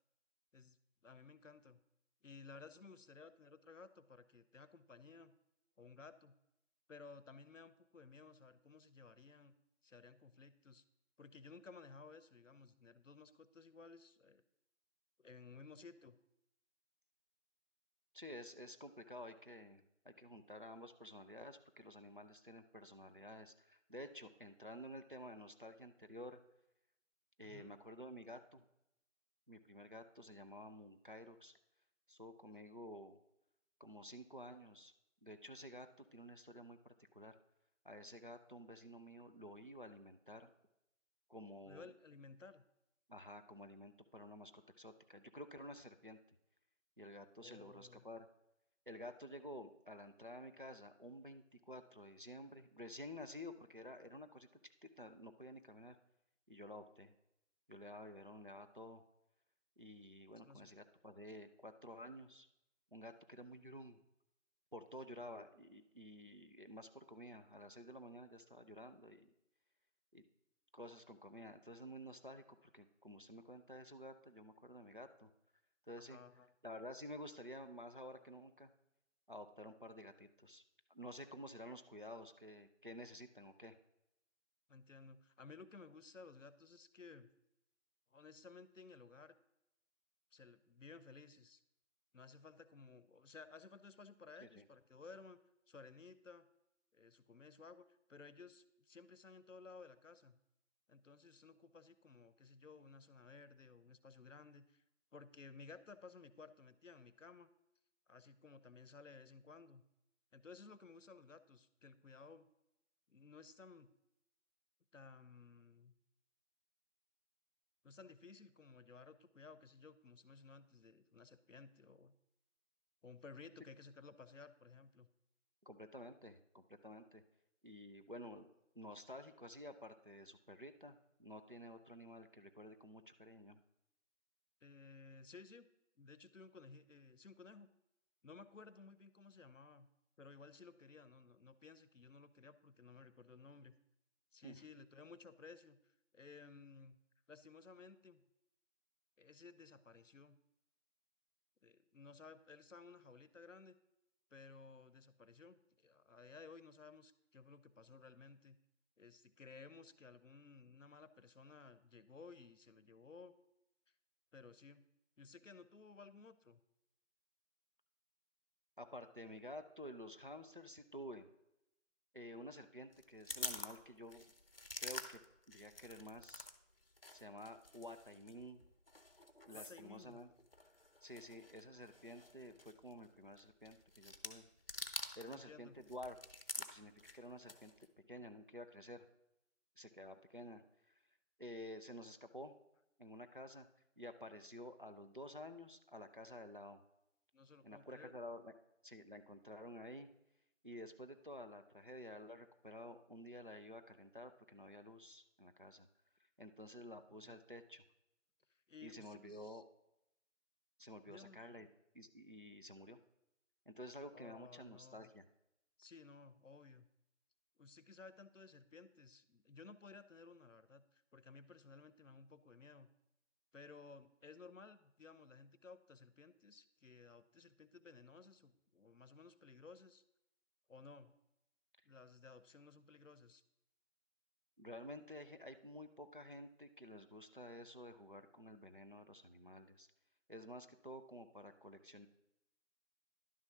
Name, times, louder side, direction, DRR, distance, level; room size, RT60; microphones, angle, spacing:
voice 1, 1.0-1.8 2.2-5.4 5.8-6.4 6.9-9.5 9.8-10.8 11.2-14.4 15.2-16.2 27.4-27.7 41.6-42.6 47.4-48.0 60.4-60.7 76.0-76.5 84.7-87.3 88.1-89.3 90.3-91.6 92.1-95.4 95.7-96.5 96.9-97.8 98.1-100.4 100.9-104.8 105.1-107.5 108.1-109.8 110.3-112.5 113.1-113.9 114.9-115.9 117.8-122.1 123.0-125.1 134.6-135.7 136.0-137.7 138.2-139.9 140.2-143.8 144.3-145.8 146.1-147.0 147.3-148.2 149.2-150.4 151.6-153.8 154.3-158.6 159.0-163.3 164.3-164.9 165.2-166.6 179.5-180.2 185.3-185.8 197.3-198.1 207.1-207.4 208.7-209.6 211.1-211.7 214.1-215.1 215.8-216.9 217.6-222.9 223.5-230.0 230.7-231.1 231.8-233.4, left 4 dB, 85° left, 14 dB, 0.7 m, -57 dB
voice 2, 18.1-26.4 27.4-28.7 29.5-31.5 32.1-33.2 33.8-34.9 35.2-37.4 37.8-40.5 41.3-41.9 43.1-46.2 47.0-48.3 48.9-54.5 54.8-56.0 56.5-57.1 57.7-59.0 59.8-62.5 62.9-64.0 64.7-69.3 70.1-70.2 70.7-75.3 75.9-76.2 76.6-78.7 79.3-80.6 80.9-83.8 94.4-94.7 125.6-127.2 127.6-133.6 144.4-144.6 168.8-171.3 172.1-174.3 174.8-175.2 175.5-176.5 177.1-178.6 179.5-180.3 181.0-184.5 185.2-186.2 186.6-187.7 188.0-189.1 189.8-190.9 191.4-192.5 193.0-193.7 194.0-196.8 197.6-198.5 198.8-200.1 200.6-205.9 206.4-207.8 208.8-209.6 210.8-211.7 211.9-213.0 213.7-215.2 234.6-239.9 240.3-242.1, left 1 dB, 45° right, 7 dB, 0.4 m, -52 dB
sound 1, 172.9-176.6 176.8-185.4 185.7-187.9, left 2 dB, 50° left, 0.6 m, -49 dB
11.0 x 3.7 x 5.7 m, 0.85 s
figure-of-eight pair, 175°, 37 cm